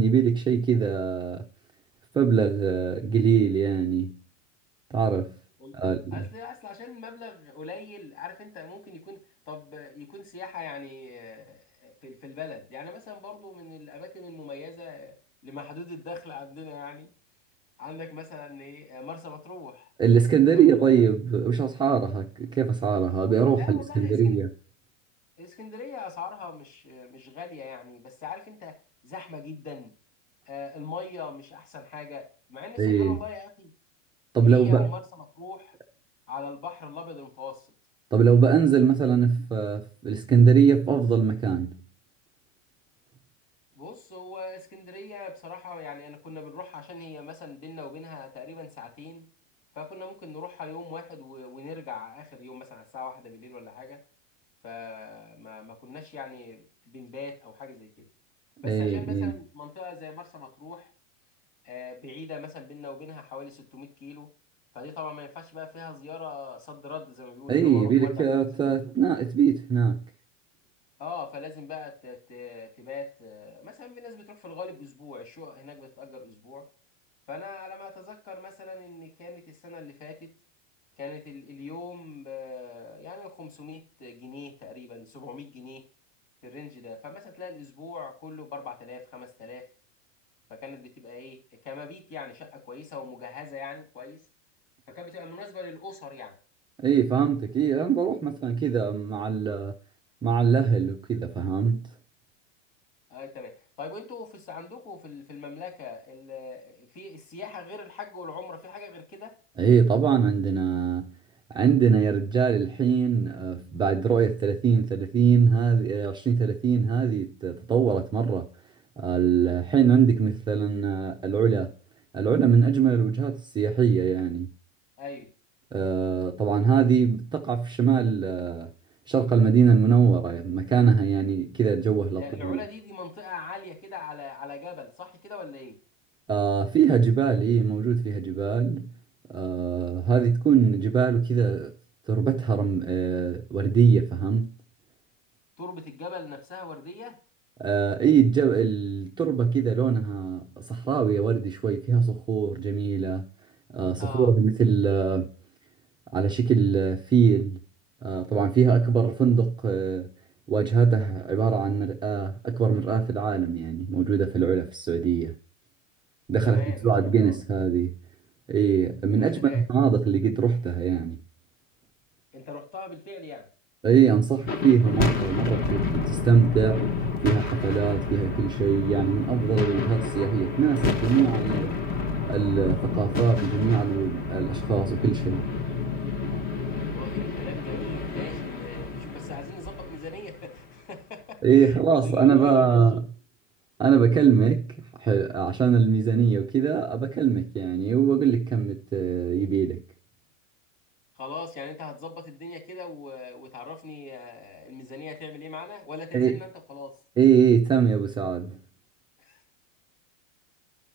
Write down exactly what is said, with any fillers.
يبيلك شيء كذا مبلغ قليل يعني، تعرف. وال- آه، اصل اصل عشان المبلغ قليل، عارف انت ممكن يكون، طب يكون سياحة يعني آه، في في البلد، يعني مثلا برضو من الاماكن المميزة لمحدود الدخل عندنا يعني، عندك مثلا ايه مرسى مطروح. الإسكندرية طيب وش أسعارها؟ كيف أسعارها؟ أبي أروح لا والله اسكن الإسكندرية. اسكندرية اسعارها مش مش غالية يعني، بس عارف انت زحمة جدا. آه، المية مش احسن حاجة، مع ان سبحان إيه. الله يا اخي، طب لو هي ب... ومرسى مطروح على البحر الابيض المتوسط. طب لو بنزل مثلا في, في الإسكندرية في أفضل مكان. بص هو اسكندرية بصراحة يعني أنا كنا بنروح عشان هي مثلا بينا وبينها تقريبا ساعتين، فكنا ممكن نروحها يوم واحد و- ونرجع آخر يوم مثلا على الساعة واحدة بالليل ولا حاجة. فما ما كناش يعني بنبات أو حاجة زي كده. بس إيه عشان إيه. مثلا منطقة زي مرسى مطروح آه، بعيدة مثلا بينا وبينها حوالي ستمائة كيلو، فدي طبعا ما ينفعش بقى فيها زيارة صد رد زي ما بيقولوا، اللي هو إيه روح يبيلك وارجع في نفس اليوم. ت- تنا- تبيت هناك. اه فلازم بقى ت- ت- تبات آه، مثلا في ناس بتروح في الغالب اسبوع، الشقق هناك بتتأجر اسبوع. فانا على ما اتذكر مثلا ان كانت السنة اللي فاتت كانت ال- اليوم ب- يعني خمسمائة جنيه تقريبا سبعمائة جنيه في الرينج ده، فمثلا تلاقي الاسبوع كله ب اربعة آلاف خمسة آلاف. فكانت بتبقى ايه كمبيت يعني، شقة كويسة ومجهزة يعني كويس، فكانت بتبقى مناسبة للأسر يعني. إيه فهمتك. إيه أنا بروح مثلا كذا مع ال... مع الأهل وكذا، فهمت. اه تمام. طيب وانتوا في الس- عندكم في ال- في المملكه ال- في السياحه غير الحج والعمره، في حاجه غير كده؟ اي طبعا عندنا. عندنا يا رجال الحين آه، بعد رؤية ثلاثين ثلاثين هذه آه، عشرين ثلاثين هذه ت- تطورت مرة. الحين عندك مثلا آه، العلا. العلا من أجمل الوجهات السياحية يعني. ايوه. آه، طبعا هذه تقع في شمال آه، شرق المدينة المنورة، يعني مكانها يعني كذا جوه آه، لطيف. العلا دي دي منطقه عاليه كده على على جبل، صح كده ولا ايه؟ آه فيها جبال، إيه موجود فيها جبال. آه هذه تكون جبال وكذا، تربتها رم آه وردية، فهمت. تربه الجبل نفسها ورديه؟ آه إيه الجو التربة كذا لونها صحراوية وردي شوي، فيها صخور جميلة. آه صخورها اه مثل آه على شكل آه، فيل. آه طبعا فيها أكبر فندق آه واجهته عبارة عن مرآة، أكبر مرآة في العالم يعني، موجودة في العلا في السعودية. دخلت تمام ما موسوعة شاء الله. جينيس هذه. اي من لا اجمل تمام. المناطق اللي قد رحتها يعني. انت رحتها بالفعل يعني؟ اي انصحك فيها مرة مرة، تستمتع. فيها حفلات، فيها كل شيء يعني، من افضل الوجهات السياحية، تناسب جميع ال- الثقافات وجميع ال- الاشخاص وكل شيء. والله كلام جميل ماشي، آه، شوف بس عايزين نظبط ميزانيه. اي خلاص، عايزين انا ب... نروح وننبسط. انا بكلمك ح- عشان الميزانية وكذا، بكلمك يعني واقول لك كم بت- يبي لك. خلاص يعني انت هتظبط الدنيا كده و- وتعرفني آه، الميزانيه هتعمل ايه معانا، ولا اي تعزمنا انت وخلاص؟ اي اي تم يا ابو سعد.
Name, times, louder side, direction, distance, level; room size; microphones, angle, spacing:
voice 1, 0.0-1.5 2.1-4.2 4.9-5.3 5.7-6.2 20.0-24.5 32.8-33.2 34.3-34.9 38.1-41.8 58.6-59.3 67.5-70.0 96.8-99.7 100.2-101.9 109.6-111.1 111.5-118.5 119.0-121.7 122.1-124.5 125.7-128.7 129.1-132.6 136.3-138.9 139.3-141.7 142.1-144.5 147.6-153.3 153.7-155.3 156.1-157.6 158.0-160.1 160.5-165.3 166.3-167.9 168.5-171.2 173.8-176.9 177.2-181.7 182.3-185.5 191.4-193.0 193.8-199.8 206.1-206.4 207.2-208.6, right 7 dB, 10° right, 0.5 m, -22 dB
voice 2, 6.1-9.2 9.5-15.2 15.4-17.1 17.8-19.9 20.5-20.9 23.3-24.4 25.4-28.8 29.0-29.9 30.5-33.7 34.4-35.8 36.3-37.7 43.7-49.3 49.7-54.0 54.6-58.1 58.6-60.9 61.6-64.3 64.7-68.2 68.6-68.8 71.0-76.7 77.3-80.3 81.0-85.8 86.4-89.7 90.5-94.2 94.9-96.4 103.1-109.4 125.0-125.3 132.2-135.8 145.6-147.2 154.0-154.3 166.4-167.4 169.1-169.6 172.3-173.5 186.7-193.0 201.1-206.9 209.2-209.4, left 4 dB, 60° left, 3.0 m, -41 dB
sound 1, 174.4-190.8, left 4 dB, 25° left, 1.0 m, -29 dB
11.0 x 5.6 x 4.4 m
supercardioid pair, 135°, 38 cm